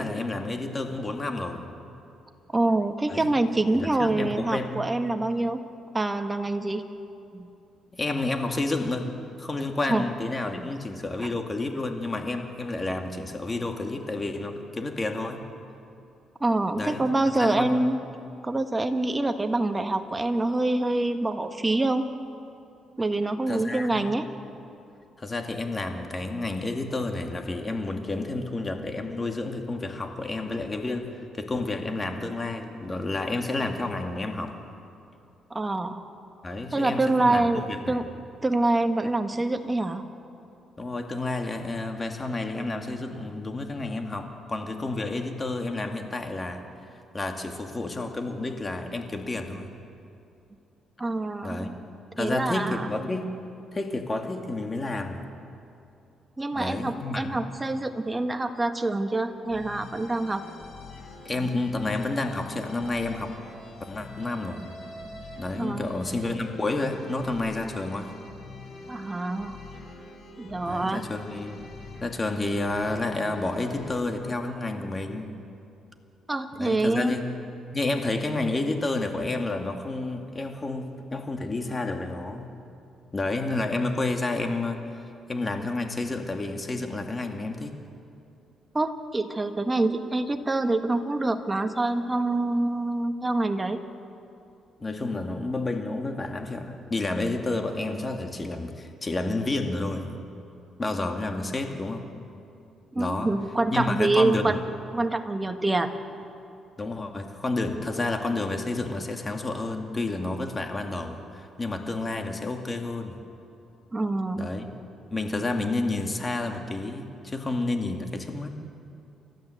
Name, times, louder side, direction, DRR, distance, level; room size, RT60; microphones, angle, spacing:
voice 1, 0.0-1.6 3.1-3.3 3.7-4.8 7.9-9.1 9.4-15.4 16.7-17.1 17.4-17.8 23.5-24.0 25.2-34.5 36.4-38.0 40.8-46.6 47.1-49.7 51.4-51.7 52.2-53.3 53.7-55.2 56.5-57.4 61.2-63.3 63.9-64.6 65.4-68.1 70.6-71.6 72.0-75.3 76.6-77.2 77.7-82.5 83.1-84.8 85.3-87.8 94.8-100.1 100.8-102.0 103.0-103.3 103.7-104.6 106.8-113.2 114.4-114.7 115.1-118.6, left 2 dB, 25° left, 4 dB, 2.4 m, -30 dB
voice 2, 2.5-5.6 5.9-6.8 7.3-7.5 9.9-10.0 10.5-10.7 16.4-18.0 18.4-22.1 23.0-24.3 35.5-36.0 36.7-37.6 37.9-38.0 38.4-40.0 51.0-51.7 52.2-52.9 56.4-60.4 61.4-61.5 65.0-65.2 65.5-65.9 68.9-69.6 70.4-71.1 76.3-77.1 88.7-93.8 102.9-104.6 104.9-106.0 113.9-114.5, right 2 dB, 20° right, 7 dB, 1.5 m, -26 dB
sound 1, 59.4-73.9, left 2 dB, 55° left, 6.7 m, -44 dB
30.0 x 13.5 x 8.0 m, 2.6 s
cardioid pair, 90°, 0 cm